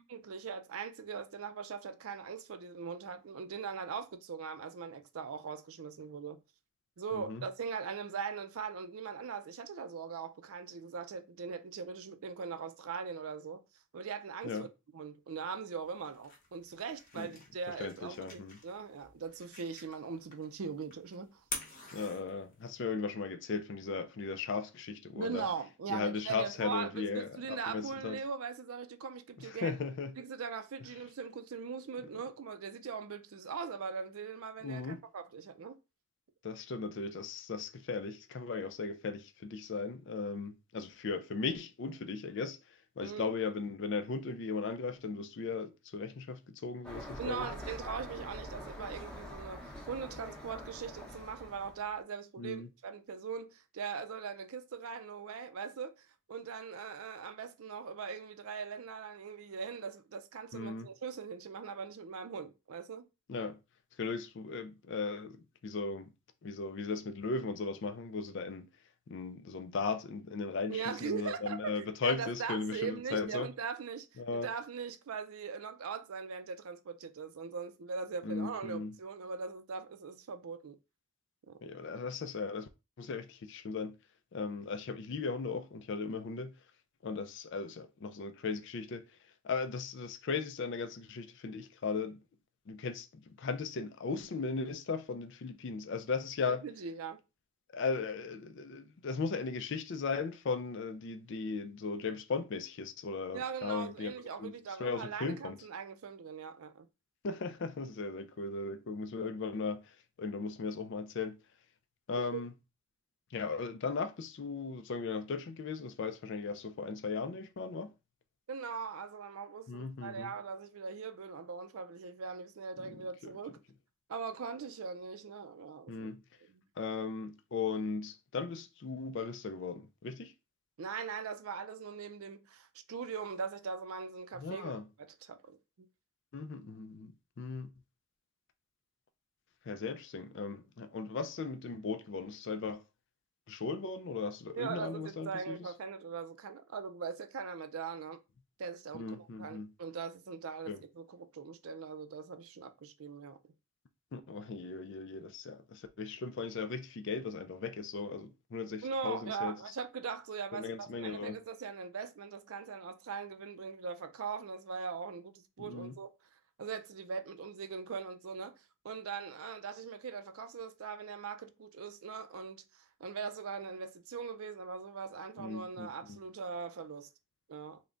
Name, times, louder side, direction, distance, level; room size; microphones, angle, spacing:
voice 1, 0.1-6.4 7.0-13.6 13.9-14.7 14.9-21.4 25.1-29.8 30.2-35.8 43.0-43.3 47.2-63.1 70.7-80.8 81.5-81.6 96.5-97.2 103.3-106.9 112.3-112.4 118.5-123.6 124.1-126.1 126.5-126.6 130.8-134.7 135.2-135.9 144.6-148.2 148.6-153.4 158.8-166.1 166.6-168.5 168.8-172.6 173.0-177.1 177.5-177.8, right 6 dB, 70° right, 0.5 m, -41 dB
voice 2, 7.1-7.4 14.4-14.7 17.2-17.3 17.8-18.6 21.9-25.4 25.9-28.2 29.4-30.1 34.6-35.0 36.4-42.6 43.0-47.5 52.4-52.7 60.5-60.9 63.3-63.6 64.0-66.1 66.4-68.7 69.1-73.5 74.2-74.5 78.2-79.0 81.6-82.7 83.0-84.0 84.3-86.5 87.0-89.0 89.4-92.2 92.7-96.6 97.7-104.1 104.4-104.5 104.8-105.6 107.2-109.9 110.2-111.4 112.1-112.5 113.3-117.9 119.7-120.3 122.8-123.0 125.9-126.2 126.8-130.3 134.4-134.9 136.3-137.1 137.4-137.7 139.7-142.8 143.5-145.7 148.9-149.7 150.7-150.8 154.1-159.6 160.5-161.4 165.6-165.9 175.4-176.2, left 4 dB, 50° left, 0.4 m, -37 dB
sound 1, 15.8-22.8, left 3 dB, 35° left, 1.0 m, -48 dB
sound 2, 46.8-52.0, equal, 5° left, 0.8 m, -45 dB
3.5 x 2.2 x 3.7 m
head